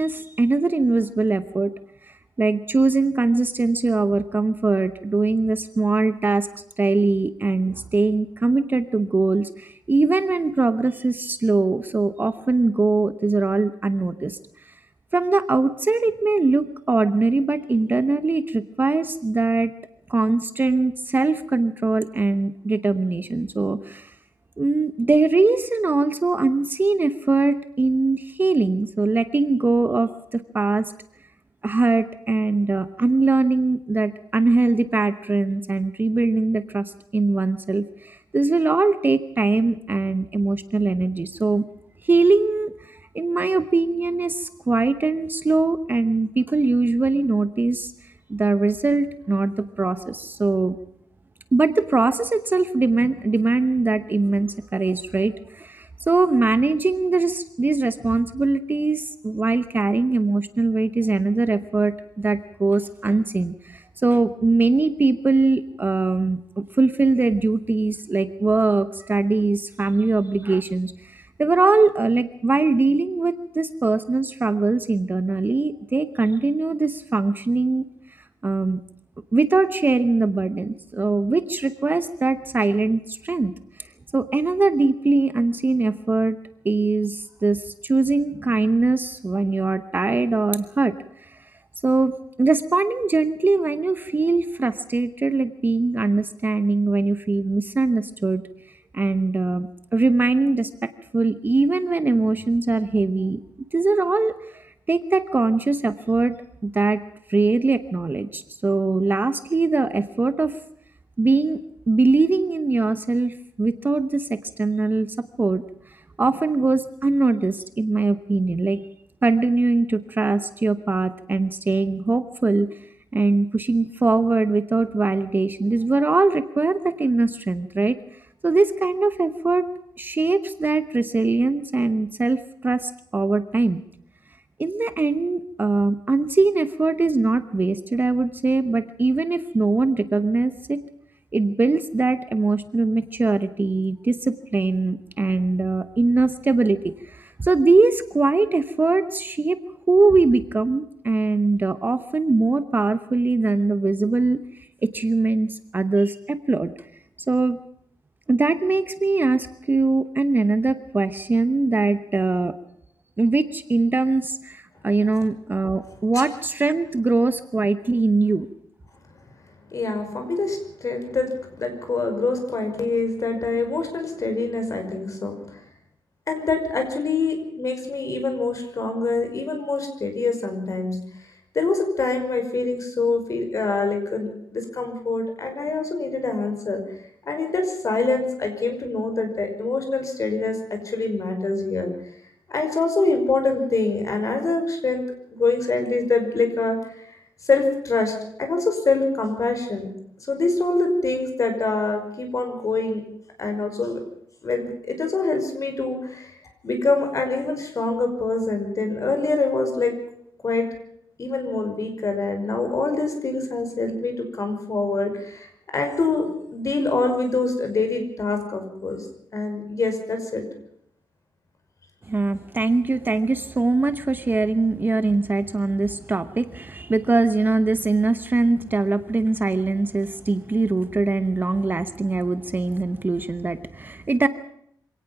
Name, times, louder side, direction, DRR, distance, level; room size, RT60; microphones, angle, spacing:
voice 1, 0.0-1.7 2.1-6.5 6.8-14.4 15.1-19.7 20.1-24.1 24.6-30.9 31.6-36.8 37.1-41.7 42.0-47.9 48.3-50.8 51.5-77.8 78.4-78.8 79.3-83.5 84.1-86.4 86.6-90.9 91.8-98.4 98.9-103.4 103.7-106.4 106.6-107.0 107.3-110.6 111.2-111.6 111.9-115.6 116.2-118.8 119.2-122.7 123.1-128.0 128.4-129.7 130.0-133.8 134.6-140.8 141.3-149.6 149.9-154.4 154.8-156.7 157.3-157.6 158.3-162.6 163.2-168.5 222.1-234.3, right 3 dB, 25° right, 11 dB, 0.9 m, -21 dB
voice 2, 169.7-171.3 171.6-175.6 176.3-181.0 181.5-186.8 187.3-191.9 192.5-196.8 197.4-199.9 200.3-203.0 203.4-204.0 204.4-206.3 206.6-209.9 210.4-210.7 211.2-215.5 215.7-219.1 219.3-220.4, left 3 dB, 45° left, 5 dB, 5.5 m, -25 dB
26.0 x 18.0 x 5.9 m, 0.70 s
wide cardioid pair, 155°, 8 cm